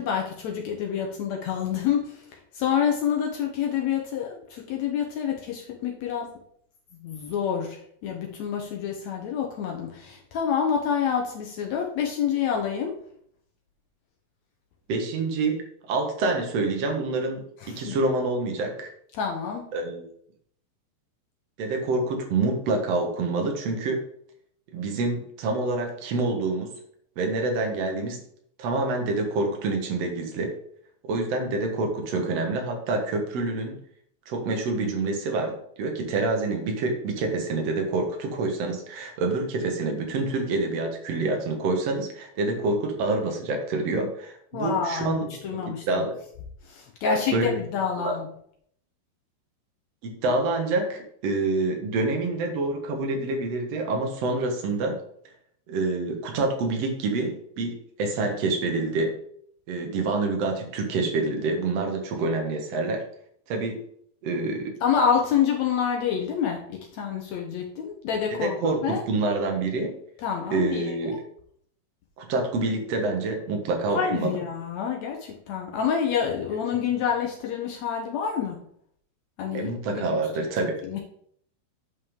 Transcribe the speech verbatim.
Belki çocuk edebiyatında kaldım. Sonrasında da Türk Edebiyatı, Türk Edebiyatı evet keşfetmek biraz zor. Ya bütün başucu eserleri okumadım. Tamam, Vatan Yahut Lise dört. Beşinciyi alayım. Beşinci, altı tane söyleyeceğim. Bunların ikisi roman olmayacak. Tamam. Ee, Dede Korkut mutlaka okunmalı. Çünkü bizim tam olarak kim olduğumuz ve nereden geldiğimiz tamamen Dede Korkut'un içinde gizli. O yüzden Dede Korkut çok önemli. Hatta Köprülü'nün çok meşhur bir cümlesi var. Diyor ki terazinin bir, kö- bir kefesine Dede Korkut'u koysanız, öbür kefesine bütün Türk Edebiyatı külliyatını koysanız Dede Korkut ağır basacaktır diyor. Bu wow, şu an hiç duymamıştım. iddialı. Gerçekten Böyle, iddialı. İddialı ancak e, döneminde doğru kabul edilebilirdi ama sonrasında e, Kutat Gubilik gibi bir eser keşfedildi. E, Divan-ı Lügat-ı Türk keşfedildi. Bunlar da çok önemli eserler. Tabii e, ama altıncı bunlar değil değil mi? İki tane söyleyecektim. Dede, Dede Korkut ve... bunlardan biri. Tamam. E, biri. Kutat Gubilik'te bence mutlaka okunmalı. Ya gerçekten. Ama ya, onun güncelleştirilmiş hali var mı? Hani, e, mutlaka vardır tabii.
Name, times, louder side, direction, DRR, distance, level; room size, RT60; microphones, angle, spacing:
voice 1, 0.0-2.3 2.5-6.3 7.0-12.9 17.6-18.0 19.1-19.6 44.5-45.2 45.4-46.0 46.6-48.2 64.8-69.0 70.2-71.2 73.9-78.6 79.4-79.7 80.0-80.5 80.8-81.0, left 7 dB, 75° left, 1 dB, 1.6 m, -27 dB
voice 2, 14.9-15.6 15.9-18.9 19.7-20.1 21.6-24.0 24.7-26.7 27.2-28.2 28.6-30.6 31.1-33.8 34.3-45.6 45.9-46.1 47.0-47.6 48.0-48.1 50.0-54.9 55.7-59.1 59.7-63.0 63.5-63.8 64.2-64.7 68.3-70.0 70.5-71.1 72.2-74.4 79.5-80.7, right 3 dB, 55° right, 3 dB, 1.9 m, -27 dB
9.0 x 5.3 x 3.6 m, 0.66 s
omnidirectional pair, 4.3 m